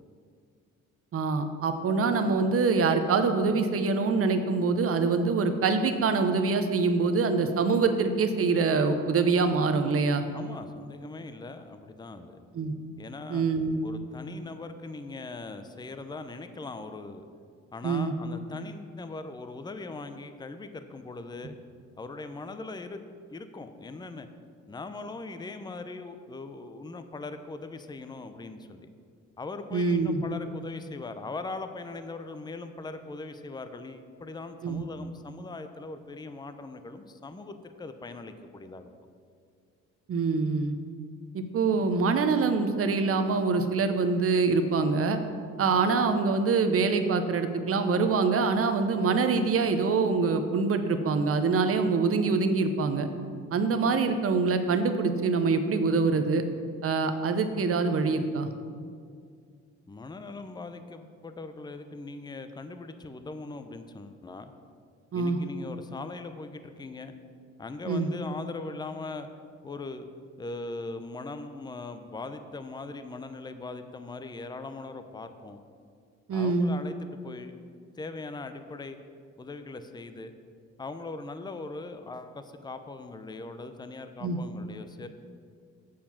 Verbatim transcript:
ஆ அப்போனா நம்ம வந்து யாருக்காவது உதவி செய்யணும்னு நினைக்கும்போது, அது வந்து ஒரு கல்விக்கான உதவியா செய்யும்போது, அந்த சமூகத்திற்கே செய்ற உதவியா மாறும் இல்லையா? ஆமா, சந்தேகமே இல்ல. அப்படிதான் அது. ம். ஏன்னா, ஒரு ம். தனி நபருக்கு நீங்க செய்றதா நினைக்கலாம் ஒரு ஆனா, அந்த ம். தனிநபர் ஒரு உதவிய வாங்கி கல்வி கற்கும் பொழுது, அவருடைய மனதுல இரு இருக்கும். என்னன்னு, நாமளும் இதே மாதிரி உ இன்னும் பலருக்கு உதவி செய்யணும் அப்படின்னு சொல்லி. அவர் போய் இன்னும் ம். பலருக்கு உதவி செய்வார். அவரால பயனடைந்தவர்கள் மேலும் பலருக்கு உதவி செய்வார்கள். இப்படிதான் சமூதகம் ம். சமுதாயத்தில ஒரு பெரிய மாற்றம் நிகழும். சமூகத்திற்கு அது பயனளிக்கக்கூடியதாக இருக்கும். ம். இப்போ மனநலம் சரியில்லாம ஒரு சிலர் வந்து இருப்பாங்க. அ ஆனா அவங்க வந்து வேலை பார்க்குற இடத்துக்குலாம் வருவாங்க. ஆனா வந்து மனரீதியா ஏதோ அவங்க புண்பட்டுருப்பாங்க. அதனாலேயே அவங்க ஒதுங்கி ஒதுங்கி இருப்பாங்க. அந்த மாரி இருக்கிறவங்கள கண்டுபிடிச்சு நம்ம எப்படி உதவுறது? அ அதுக்கு ஏதாவது வழி இருக்கா? மனநலம் பாதிக்கப்பட்டவர்கள எதுக்கு நீங்க கண்டுபிடிச்சு உதவணும் அப்படின்னு சொன்னா, ஆ. இன்னைக்கு நீங்க ஒரு சாலையில போய்க்கிட்டு இருக்கீங்க. அங்க வந்து ம். ஆதரவு இல்லாம ஒரு அ மனம் அ பாதித்த மாதிரி, மனநிலை பாதித்த மாரி ஏராளமானோர பார்ப்போம். அவங்கள ம். அழைத்துட்டு போய் தேவையான அடிப்படை உதவிகள செய்து, அவங்கள ஒரு நல்ல ஒரு அரசு காப்பகங்கள்லயோ அல்லது தனியார் ம். காப்பகங்கள்லயோ சேர்த்து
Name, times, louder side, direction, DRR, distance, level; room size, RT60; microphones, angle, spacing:
voice 1, 1.1-10.2 12.5-12.7 13.3-13.8 17.8-18.1 29.7-30.2 34.6-34.8 40.1-40.7 41.3-45.2 45.6-53.1 53.5-56.4 56.8-58.5 65.1-65.4 67.9-68.1 76.3-76.7 84.2-84.4, right 4 dB, 50° right, 8 dB, 0.8 m, -25 dB
voice 2, 10.3-12.4 13.0-13.4 13.8-17.2 17.7-21.5 22.0-23.0 23.3-24.3 24.7-28.9 29.4-38.9 59.9-64.5 65.1-67.1 67.6-69.3 69.6-70.1 70.4-75.6 76.3-77.5 78.0-79.0 79.4-80.3 80.8-85.1, left 3 dB, 15° left, 9 dB, 0.5 m, -40 dB
7.5 x 4.6 x 7.1 m, 2.1 s
cardioid pair, 90°, 30 cm